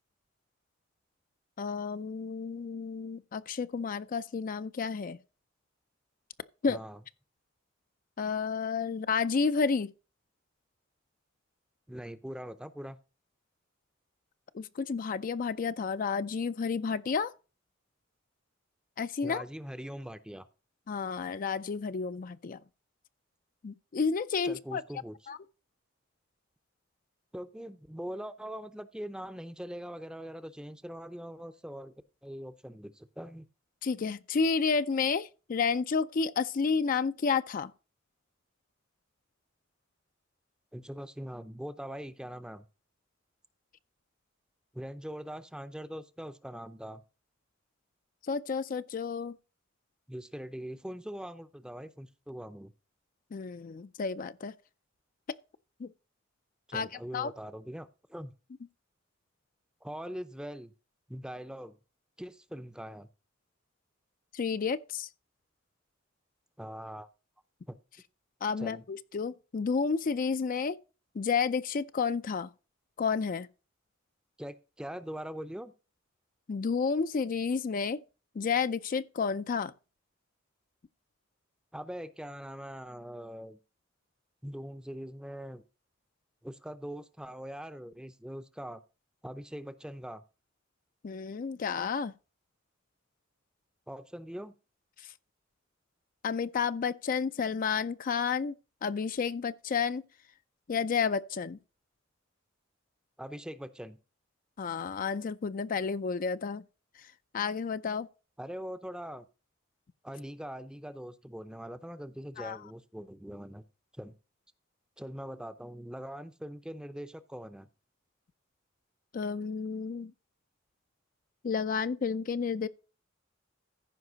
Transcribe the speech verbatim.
अम्म, अक्षय कुमार का असली नाम क्या है? हाँ। अ, राजीव हरी। नहीं, पूरा बता पूरा। उस कुछ भाटिया भाटिया था, राजीव हरी भाटिया, ऐसी ना। राजीव हरिओम भाटिया। हाँ, राजीव हरिओम भाटिया। इसने चेंज चल कर पूछ, तू दिया पूछ। अपना नाम। क्योंकि बोला होगा मतलब कि ये नाम नहीं चलेगा वगैरह वगैरह, तो चेंज करवा दिया होगा उससे, और कोई ऑप्शन दिख सकता है। ठीक है, थ्री इडियट में रेंचो की असली नाम क्या था? अच्छा तो उसकी नाम वो था भाई, क्या नाम है, रणजोरदास छांझर, तो उसका उसका नाम था। सोचो सोचो। जिसके रेडी फुनसुक वांगडू था भाई, फुनसुक वांगडू। हम्म, सही बात है। चल आगे अभी मैं बताओ। बता रहा हूँ, ठीक है। ऑल इज वेल डायलॉग किस फिल्म का है? Three idiots. हाँ। अब मैं चल। पूछती हूँ, धूम सीरीज में जय दीक्षित कौन था? कौन है? क्या क्या दोबारा बोलियो। धूम सीरीज में जय दीक्षित कौन था? अबे क्या नाम है, अ, धूम सीरीज में उसका दोस्त था वो यार, इस, उसका अभिषेक बच्चन का। हम्म, क्या? ऑप्शन दियो। अमिताभ बच्चन, सलमान खान, अभिषेक बच्चन या जया बच्चन? अभिषेक बच्चन। हाँ, आंसर खुद ने पहले ही बोल दिया था। आगे बताओ। अरे वो थोड़ा अली का अली का दोस्त बोलने वाला था, मैं गलती से जय हाँ। वो बोल दिया मैंने। चल। चल मैं बताता हूँ, लगान फिल्म के निर्देशक कौन है? अम्म, लगान फिल्म के निर्देशक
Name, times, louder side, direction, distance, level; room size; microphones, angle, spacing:
voice 1, 1.6-5.2 6.6-6.8 8.2-9.9 14.5-17.3 19.0-19.4 20.9-22.6 23.6-24.8 25.3-25.4 33.8-37.7 48.3-49.4 53.3-54.5 55.8-55.9 56.7-56.9 57.1-57.3 64.3-65.1 68.4-70.8 71.1-72.5 73.0-73.5 76.5-78.0 78.4-79.7 91.0-92.1 95.0-95.1 96.2-98.5 98.8-100.0 100.7-101.6 104.6-106.6 107.0-108.1 112.4-112.6 119.1-120.1 121.4-122.7, left 5 dB, 45° left, 0.4 m, -31 dB
voice 2, 6.7-7.0 11.9-13.0 19.2-20.5 24.4-25.1 27.3-31.9 32.2-33.5 40.7-42.7 44.7-47.0 50.1-52.7 56.7-58.3 59.8-60.7 61.1-61.8 62.2-63.1 66.6-67.1 67.7-67.8 68.6-68.8 74.4-75.7 81.7-83.6 84.4-85.6 86.4-88.8 89.2-90.2 93.9-94.6 103.2-104.0 108.4-109.3 110.0-113.6 113.9-114.2 115.0-117.7, equal, 5° right, 0.6 m, -42 dB
14.5 x 5.4 x 3.9 m
head